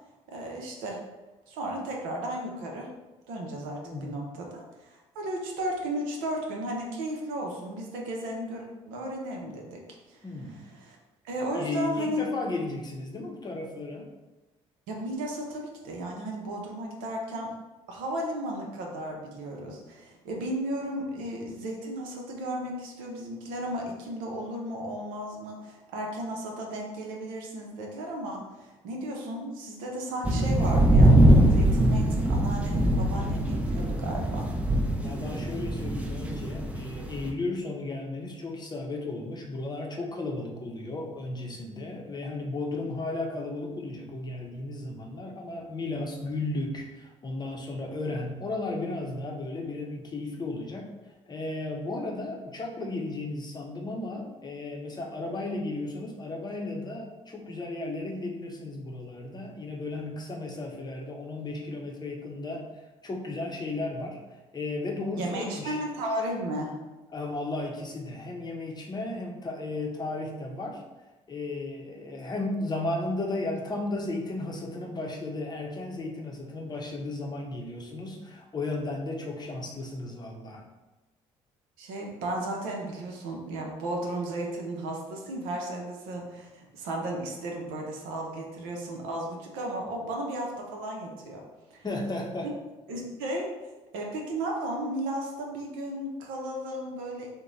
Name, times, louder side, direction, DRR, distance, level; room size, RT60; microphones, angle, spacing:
voice 1, 0.3-1.0 1.5-2.9 3.3-9.8 10.1-10.3 10.5-11.0 11.2-12.4 14.9-17.5 17.9-34.5 65.1-66.8 81.8-91.4 91.7-91.9 92.9-93.5 93.9-97.3, right 1 dB, 80° right, 0 dB, 0.6 m, -34 dB
voice 2, 3.9-4.2 10.2-10.6 11.5-14.1 35.0-50.9 51.3-62.7 63.0-64.2 64.5-65.8 67.1-70.8 71.3-80.7 91.8-92.5, left 2 dB, 30° left, 1 dB, 0.7 m, -34 dB
sound 1, 30.2-37.3, right 1 dB, 10° right, 0.5 m, -22 dB
3.0 x 2.2 x 3.8 m, 1.1 s
hypercardioid pair, 65°, 15 cm